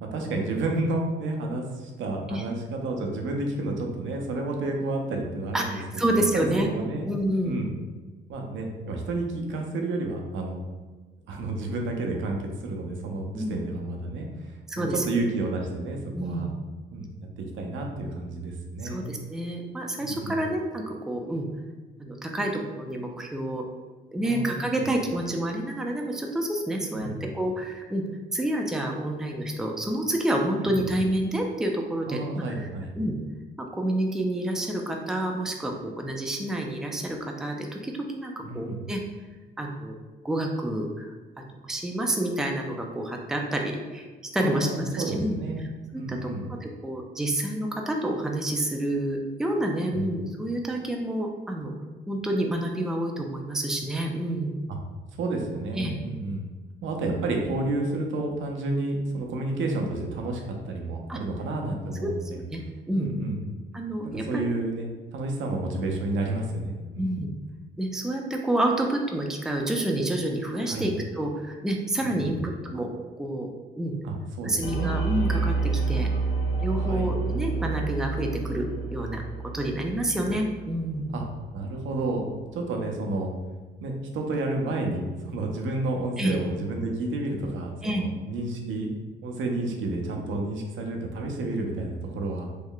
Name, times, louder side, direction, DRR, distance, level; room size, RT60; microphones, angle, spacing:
voice 1, 0.0-7.1 7.4-7.7 8.3-10.6 11.3-16.5 16.9-19.1 20.0-20.4 24.2-24.9 26.9-27.2 30.6-30.8 32.1-32.9 38.4-38.8 44.4-45.6 46.0-46.5 49.9-50.1 55.1-56.5 56.8-62.4 63.0-63.4 64.0-67.2 70.7-70.9 72.0-72.4 74.0-74.9 76.8-77.1 81.1-81.2 81.5-82.3 82.5-83.3 83.8-88.9 89.2-92.5, right 2 dB, 75° right, 1 dB, 0.6 m, -31 dB
voice 2, 5.5-6.7 7.0-7.6 13.3-13.6 14.7-15.0 16.1-16.5 18.8-21.5 22.0-23.7 24.1-28.1 28.3-32.7 33.0-33.2 33.7-39.0 39.6-39.9 40.2-41.1 41.6-44.1 44.3-45.4 45.9-51.7 52.1-54.6 55.8-56.0 57.0-57.2 61.1-61.2 62.0-62.1 62.3-62.6 62.9-63.1 63.7-64.5 67.0-67.3 67.8-72.9 73.2-73.5 73.8-74.0 74.4-76.1 76.6-79.2 79.5-81.1 86.2-86.4 87.8-88.0, right 1 dB, 5° right, 1 dB, 0.4 m, -28 dB
sound 1, 74.6-81.4, right 4 dB, 70° left, 0.6 m, -29 dB
3.2 x 2.1 x 3.7 m, 1.3 s
cardioid pair, 90°, 20 cm